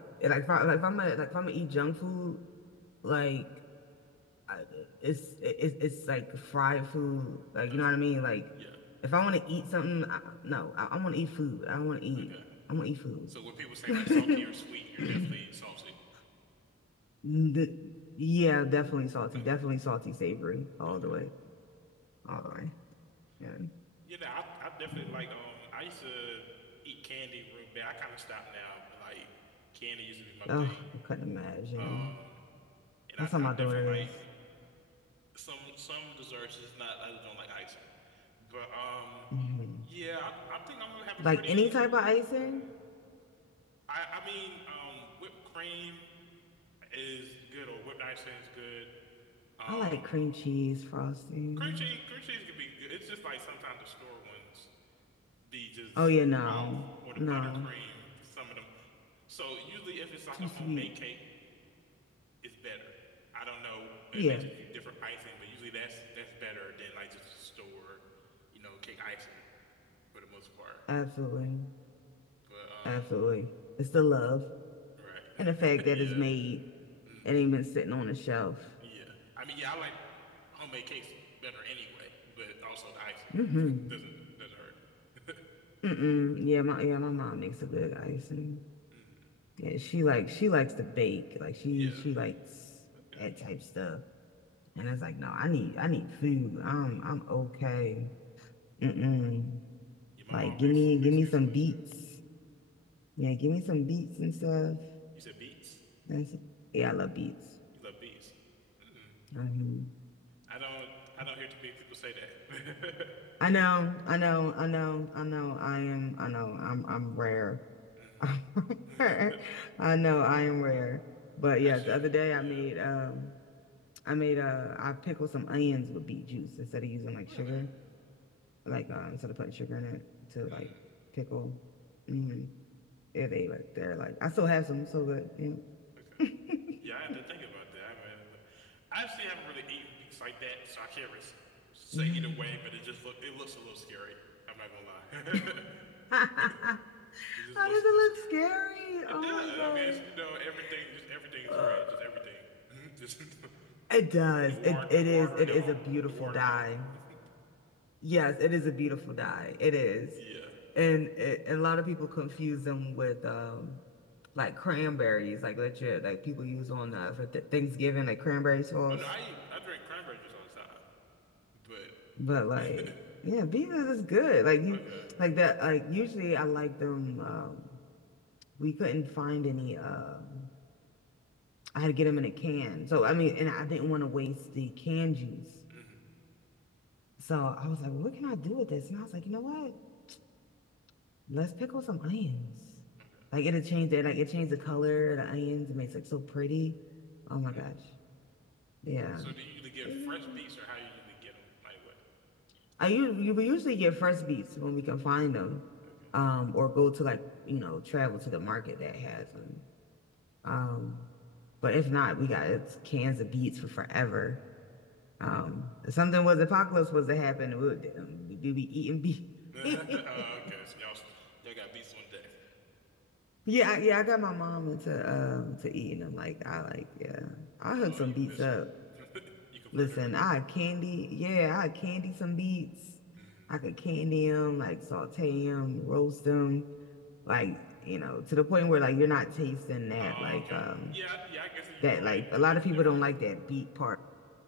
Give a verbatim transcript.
like if I like if I'm a, like if I'm gonna eat junk food, like I, it's it's it's like fried food, like you know what I mean. Like yeah. if I want to eat something, I, no, I, I want to eat food. I don't want to eat. Okay. I want to eat food. So when people say like salty or sweet, you're definitely salty. The, yeah, definitely salty. Okay. Definitely salty, savory, all the way, all the way. Yeah. Yeah, I, I definitely like. Um, I used to eat candy real bad. I kind of stopped now. But like candy used to be my oh, thing. I couldn't imagine. Um, That's I, how my daughter is. Like, some some desserts is not. I don't like icing. But um, mm-hmm. yeah, I, I think I'm gonna have a like any type of icing. I I mean, um, whipped cream is good, or whipped icing is good. Um, I like cream cheese frosting. Cream cheese, cream cheese can be good. It's just like sometimes the store ones be just. Oh yeah, no, or the no. buttercream. Some of them. So usually, if it's like Too a homemade sweet. cake, it's better. I don't know. Yeah. It's different icing, but usually that's that's better than like just a store, you know, cake icing for the most part. Absolutely. But, um, Absolutely. It's the love. Right. And the fact that yeah. it's made mm-hmm. and ain't been sitting on the shelf. Yeah. I mean, yeah, I like homemade cakes better anyway, but also the icing mm-hmm. doesn't doesn't hurt. Mm-mm. Yeah, my yeah, my mom makes a good icing. Mm-hmm. Yeah, she like she likes to bake. Like she yeah. she likes that type stuff, and it's like, no, I need, I need food. I'm, I'm okay. Mm-mm. Like, give me, give me some beets. Yeah, give me some beets and stuff. You said beets? That's, yeah, I love beets. You love beets? Mm-hmm. Mm-hmm. I don't, I don't hear too many people say that. I know, I know, I know, I know. I am, I know. I'm, I'm rare. I know, I am rare. But yeah, the other day I made um, I made uh, I pickled some onions with beet juice instead of using like sugar, like uh, instead of putting sugar in it to like pickle. Mm-hmm. Yeah, they like they're like I still have some, so good. Yeah. Okay. Yeah, I had to think about that. I, mean, I actually haven't really eaten beets like that, so I can't really say mm-hmm. either way. But it just look it looks a little scary. I'm not gonna lie. How does it look scary? It oh does. My God. I mean, it's, you know, everything, just everything is uh, red, just everything. just, it does. It, it is. It is a beautiful dye. Yes, it is a beautiful dye. It is. Yeah. And, it, and a lot of people confuse them with um, like cranberries, like that you, like people use on uh, for th Thanksgiving, like cranberry sauce. Oh, no, I, eat, I drink cranberry juice all the time, but. But like. Yeah, beans is good. Like you, like that. Like usually, I like them. Um, we couldn't find any. Uh, I had to get them in a can. So I mean, and I didn't want to waste the can juice. So I was like, well, "What can I do with this?" And I was like, "You know what? Let's pickle some onions. Like it'll change it. Like it changed the color of the onions. It makes it so pretty. Oh my gosh. Yeah. So do you usually get fresh beets, or how you? I usually, we usually get fresh beets when we can find them, um, or go to like, you know, travel to the market that has them. Um, but if not, we got it's cans of beets for forever. Um, if something was apocalypse was to happen, we would um, we'd be eating beets. Oh, okay, so y'all, y'all got beets one day. Yeah, yeah, I got my mom into um to eating them. Like I like, yeah, I hook oh, some beets up. Listen, I had candy, yeah, I had candy some beets. I could candy them, like saute them, roast them, like, you know, to the point where like you're not tasting that, oh, like, okay. um, yeah, yeah, I guess that, like, a lot of people don't like that beet part.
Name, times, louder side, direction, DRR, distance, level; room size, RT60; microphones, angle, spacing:
voice 1, 0.2-2.4 3.0-3.5 4.5-8.5 9.0-12.3 12.7-13.3 13.9-14.4 15.0-15.3 17.2-21.3 22.2-22.7 23.4-23.7 30.5-30.7 31.1-32.1 33.2-34.1 39.3-39.9 41.2-42.6 49.7-51.9 56.0-56.8 57.2-57.7 60.4-60.9 64.1-64.5 70.9-71.7 72.8-73.5 73.8-74.5 75.4-76.6 77.2-78.7 83.3-83.9 85.8-88.6 89.6-92.3 93.2-94.0 94.8-98.1 98.8-99.6 100.3-101.8 103.2-104.8 106.1-106.4 106.7-107.4 109.3-109.9 113.4-117.6 118.2-121.0 121.4-123.4 124.1-127.7 128.7-130.0 130.3-130.7 131.2-131.6 132.1-132.5 133.1-135.6 136.2-136.8 137.1-137.2 141.9-142.5 145.3-145.5 146.1-146.8 147.1-150.0 150.6-150.7 151.4-152.2 153.9-156.9 158.0-160.1 160.8-163.8 164.4-169.0 172.2-172.9 173.2-174.8 175.2-177.7 178.6-180.5 181.7-185.4 187.3-189.8 191.3-192.5 193.3-196.7 197.3-197.8 198.8-199.3 199.8-200.4 202.8-205.6 206.1-207.2 207.5-209.6 210.4-211.1 211.6-214.4 215.2-219.2 219.6-220.0 223.5-228.7 229.7-232.7 233.5-236.7 237.2-241.0 241.8-244.0, left 5 dB, 70° left, 16 dB, 0.5 m, -31 dB
voice 2, 7.7-8.0 8.6-8.8 12.1-12.6 13.3-15.9 19.3-19.4 20.9-21.1 24.0-26.5 26.8-29.3 29.7-30.8 31.7-32.4 33.1-34.1 35.3-39.3 39.8-41.7 43.9-46.1 46.9-48.9 49.6-50.2 51.6-54.7 55.4-56.1 56.4-56.7 57.0-58.9 59.3-61.2 62.4-62.9 63.3-64.5 64.7-68.0 68.5-69.4 70.1-70.8 72.5-73.1 75.0-76.2 77.1-77.3 78.8-80.0 80.5-83.4 83.9-84.7 85.3-85.5 88.9-89.1 91.7-92.1 92.9-93.3 96.9-97.0 100.2-101.3 105.2-105.8 107.7-108.3 108.8-109.1 110.5-113.1 118.0-118.3 118.9-119.4 121.6-122.0 122.4-122.6 127.3-127.6 130.5-130.9 136.1-136.2 136.8-141.3 141.7-145.5 146.1-146.2 147.4-147.8 148.1-148.3 149.1-152.4 152.7-153.7 154.5-155.8 156.1-156.7 160.2-160.6 168.9-170.8 171.6-171.9 172.6-173.0 174.7-175.0 185.7-186.0 193.0-193.3 197.5-197.6 199.2-201.9 206.0-206.2 219.5-222.4 227.7-228.5 229.0-229.2 229.5-230.1 233.2-233.5 240.0-240.6 240.9-242.5, right 4 dB, 70° right, 2 dB, 2.2 m, -44 dB
28.5 x 15.5 x 8.9 m, 2.7 s
head